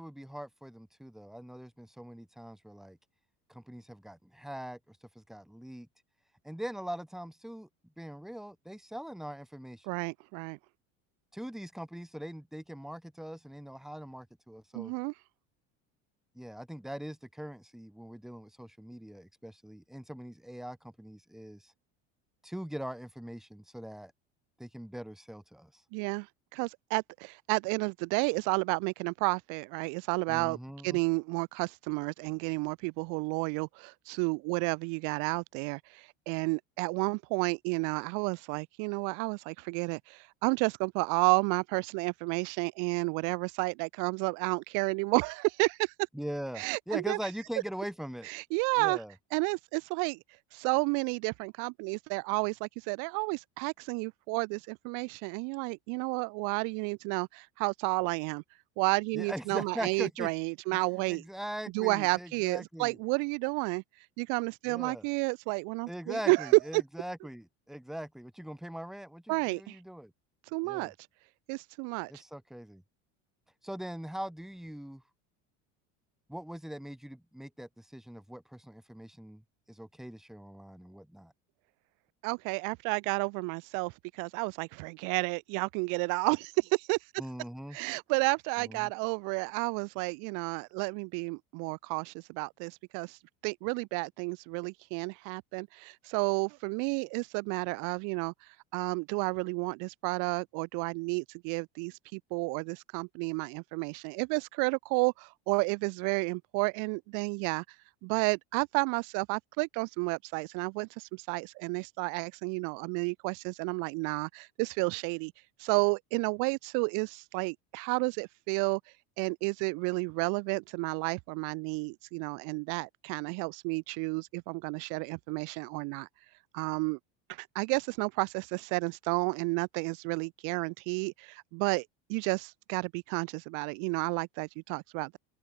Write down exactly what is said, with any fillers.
would be hard for them too, though. I know there's been so many times where like companies have gotten hacked or stuff has got leaked. And then a lot of times too, being real, they selling our information Right, right. to these companies so they they can market to us and they know how to market to us. So Mm-hmm. yeah, I think that is the currency when we're dealing with social media, especially in some of these A I companies, is to get our information so that they can better sell to us. Yeah, because at the, at the end of the day, it's all about making a profit, right? It's all about Mm-hmm. getting more customers and getting more people who are loyal to whatever you got out there. And at one point, you know, I was like, you know what? I was like, forget it. I'm just gonna put all my personal information in whatever site that comes up. I don't care anymore. Yeah. Yeah, And because then like you can't get away from it. yeah, Yeah. and it's it's like so many different companies, they're always like you said, they're always asking you for this information, and you're like, "You know what? Why do you need to know how tall I am? Why do you Yeah, need to know my age exactly. range, my weight? Do I Exactly. have kids?" Like, Exactly. what are you doing? You come to steal my Yeah. kids, like, when I'm asleep? Exactly. Exactly. Exactly. What you gonna pay my rent? What you what Right. are you doing? Too Yeah. much. It's too It's much. so crazy. So then how do you what was it that made you to make that decision of what personal information is okay to share online and what not? Okay, after I got over myself because I was like, "Forget it. Y'all can get it all." Mm-hmm. But after I Mm-hmm. got over it, I was like, you know, let me be more cautious about this because th- really bad things really can happen. So for me, it's a matter of, you know, um, do I really want this product or do I need to give these people or this company my information? If it's critical or if it's very important, then yeah. But I found myself, I've clicked on some websites and I went to some sites and they start asking, you know, a million questions. And I'm like, nah, this feels shady. So in a way too, it's like, how does it feel? And is it really relevant to my life or my needs? You know, and that kind of helps me choose if I'm going to share the information or not. Um, I guess it's no process that's set in stone and nothing is really guaranteed, but you just got to be conscious about it. You know, I like that you talked about that.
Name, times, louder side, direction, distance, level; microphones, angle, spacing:
voice 1, 0.0-3.0 3.5-5.9 6.4-7.7 8.0-10.0 11.3-14.9 16.3-21.7 22.4-24.1 24.6-25.8 30.3-31.0 46.1-48.3 48.8-49.1 59.1-60.3 60.7-60.8 61.1-63.0 64.7-65.1 65.9-70.1 70.6-70.9 72.1-72.8 73.6-75.0 76.3-79.4 79.7-81.3 87.2-87.8 88.6-88.9, equal, ahead, 4.9 m, -42 dB
voice 2, 9.8-10.6 14.7-15.1 25.9-26.3 26.5-30.6 30.8-45.9 46.6-47.2 48.2-49.0 49.3-50.2 50.5-58.4 58.8-61.2 61.7-63.8 64.2-66.8 69.3-69.8 70.5-70.9 71.5-72.1 82.2-87.0 87.7-93.2 93.4-98.3 98.7-107.6 108.0-115.3 115.6-118.8 119.2-126.1 126.5-127.0 127.3-135.2, right 34 dB, 70° right, 5.8 m, -31 dB
cardioid pair, 145°, 33 cm